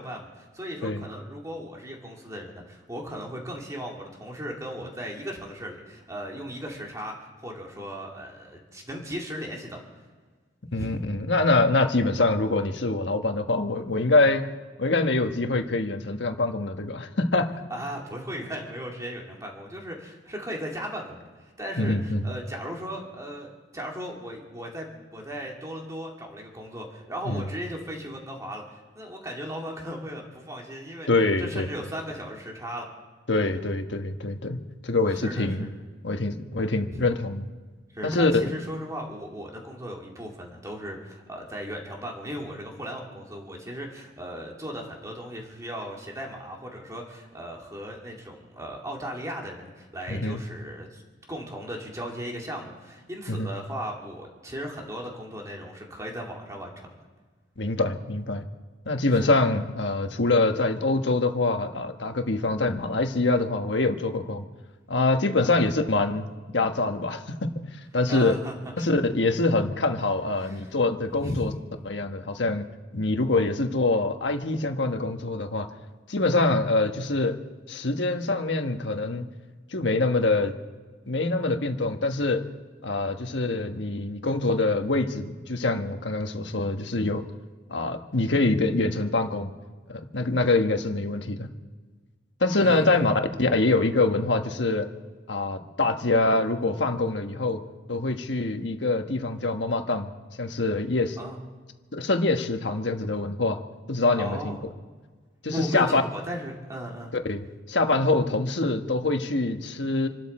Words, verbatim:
办法。所以说，可能如果我是一个公司的人呢，我可能会更希望我的同事跟我在一个城市里，呃，用一个时差，或者说呃能及时联系到。嗯嗯，那那那基本上，如果你是我老板的话，我我应该我应该没有机会可以远程这样办公的，对吧？啊，不会远，没有时间远程办公，就是是可以在家办公的。但是嗯嗯呃，假如说呃，假如说我我在我在多伦多找了一个工作，然后我直接嗯，就飞去温哥华了，那我感觉老板可能会很不放心，因为这甚至有对对三个小时时差了。对对对对对，这个我也是是的，是挺的。我也挺我也挺认同的。但是，但其实是说实话，我我的工作有一部分呢都是呃在远程办公，因为我这个互联网公司，我其实呃做的很多东西是需要写代码，或者说呃和那种呃澳大利亚的人来就嗯哼是共同的去交接一个项目，因此的嗯哼。话，我其实很多的工作内容是可以在网上完成的。明白明白。那基本是的。上，呃，除了在欧洲的话，呃，打个比方，在马来西亚的话，我也有做过工，啊、基本上也是蛮压榨的吧，但是但啊，是也是很看好，呃，你做的工作是怎么样的。好像你如果也是做 I T 相关的工作的话，基本上，呃，就是时间上面可能就没那么的没那么的变动，但是啊、就是你你工作的位置，就像我刚刚所说的，就是有啊、你可以远远程办公，呃，那个那个应该是没问题的。但是呢，在马来西亚也有一个文化，就是啊、大家如果放工了以后，都会去一个地方叫妈妈档，像是夜市、啊，深夜食堂这样子的文化，不知道你有没有听过？哦，就是我没有下班，听过，但是嗯嗯。对，下班后同事都会去吃。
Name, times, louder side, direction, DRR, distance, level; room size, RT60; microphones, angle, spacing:
voice 1, 0.0-9.8 10.7-10.9 17.7-31.1 31.4-32.9 33.3-33.6 35.2-35.8 36.9-37.0 37.9-51.0 51.3-57.0 59.1-59.4 65.4-65.7 68.1-69.0 70.4-70.8 71.2-71.4 92.6-93.0 101.2-101.4 104.1-104.6 105.5-107.1, equal, 20° right, -1 dB, 2.5 m, -37 dB
voice 2, 10.7-14.4 14.8-17.5 21.8-22.3 27.2-27.4 31.1-31.7 33.3-34.6 34.8-35.7 36.0-37.4 38.0-38.3 50.1-50.4 53.3-53.5 57.6-58.4 58.8-64.4 64.9-66.2 66.5-67.5 67.9-68.4 68.8-71.5 71.8-72.7 72.9-75.7 76.1-77.4 77.7-79.2 79.7-80.5 81.1-82.4 82.8-87.2 87.7-89.5 89.9-91.5 92.4-94.9 95.3-97.6 97.9-100.1 100.4-101.2 101.9-103.6 103.9-104.5 105.4-106.0 107.2-110.1, left 2 dB, 70° left, 5 dB, 1.4 m, -25 dB
28.0 x 12.0 x 4.3 m, 1.4 s
head